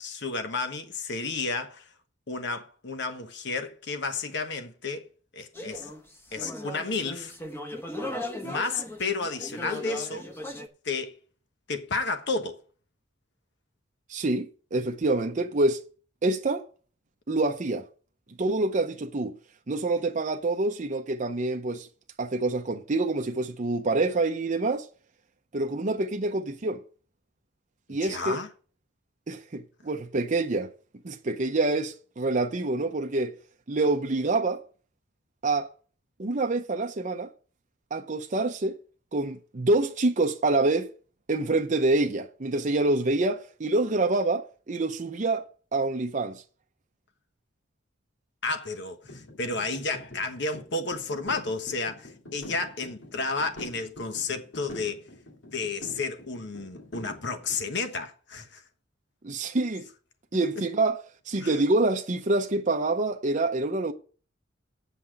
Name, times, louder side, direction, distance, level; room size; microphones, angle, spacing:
voice 1, 0.0-1.9 2.3-5.9 6.3-7.3 8.4-10.3 10.8-11.2 11.7-12.6 27.9-28.5 48.4-55.0 55.5-58.6 61.4-61.5, left 3 dB, 65° left, 1.3 m, -32 dB
sound 1, 5.5-10.7, left 1 dB, 15° left, 1.2 m, -37 dB
voice 2, 14.1-15.8 16.2-16.6 17.3-17.8 18.4-19.3 19.7-21.9 22.2-24.9 25.5-26.8 27.9-28.4 29.3-30.7 31.0-33.3 33.7-34.6 35.4-35.7 36.2-37.3 37.9-38.8 39.1-40.9 41.3-45.4 45.7-46.4 59.2-59.9 60.3-61.0 61.3-63.9, right 2 dB, 40° right, 0.7 m, -26 dB
sound 2, 49.0-57.6, left 1 dB, 85° left, 2.1 m, -46 dB
8.2 x 5.7 x 7.6 m
head